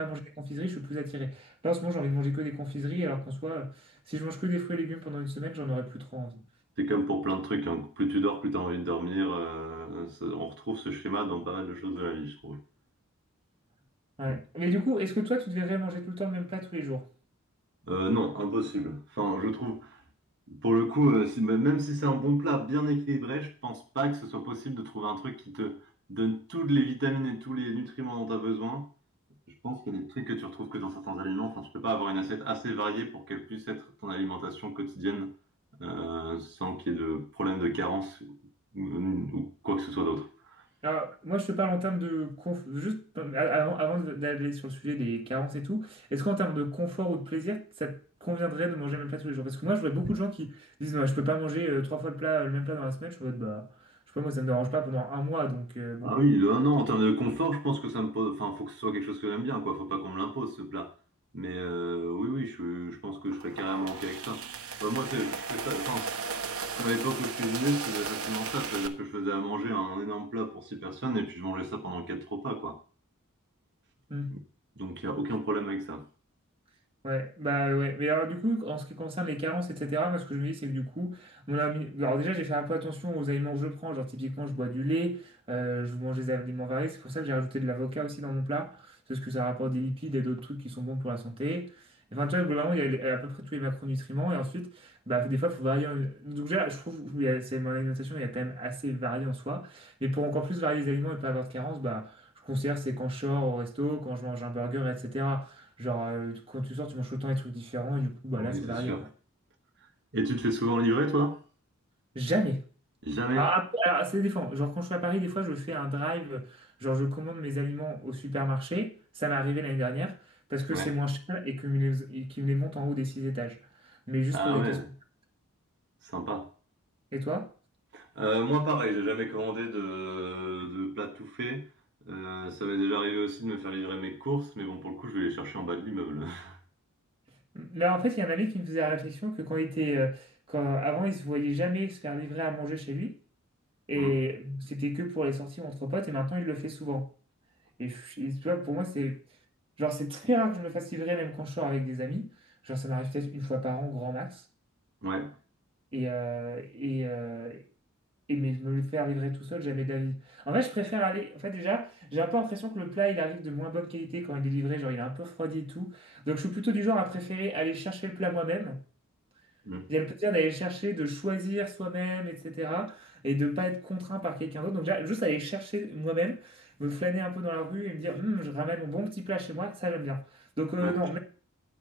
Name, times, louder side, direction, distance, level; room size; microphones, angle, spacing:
voice 1, 0.0-3.7 4.1-6.4 14.2-17.0 40.8-50.5 50.8-53.7 54.1-56.1 74.1-74.4 77.0-88.7 89.1-91.7 92.1-102.1 102.4-108.9 112.1-112.6 113.4-120.2 120.5-123.6 124.1-124.8 127.1-127.5 137.5-143.1 143.9-147.1 147.8-149.2 149.8-152.3 152.6-154.4 155.9-157.6 158.3-168.8 169.9-180.2 180.6-181.2, right 1 dB, 25° right, 1.8 m, -31 dB
voice 2, 6.8-12.6 14.2-14.4 17.9-20.0 20.5-25.8 26.1-28.9 29.6-35.3 35.8-38.4 38.7-40.6 56.0-60.9 61.3-64.4 64.8-66.2 66.8-72.7 74.3-74.4 74.8-76.0 108.4-109.1 110.1-111.4 113.0-113.5 120.7-120.9 124.3-124.9 126.0-126.5 127.9-131.6 132.1-136.6 144.0-144.1 155.0-155.3 169.7-169.9 180.8-180.9, right 1 dB, 55° right, 1.3 m, -31 dB
sound 1, 63.3-68.9, right 5 dB, 85° right, 1.0 m, -36 dB
11.0 x 4.8 x 7.6 m
head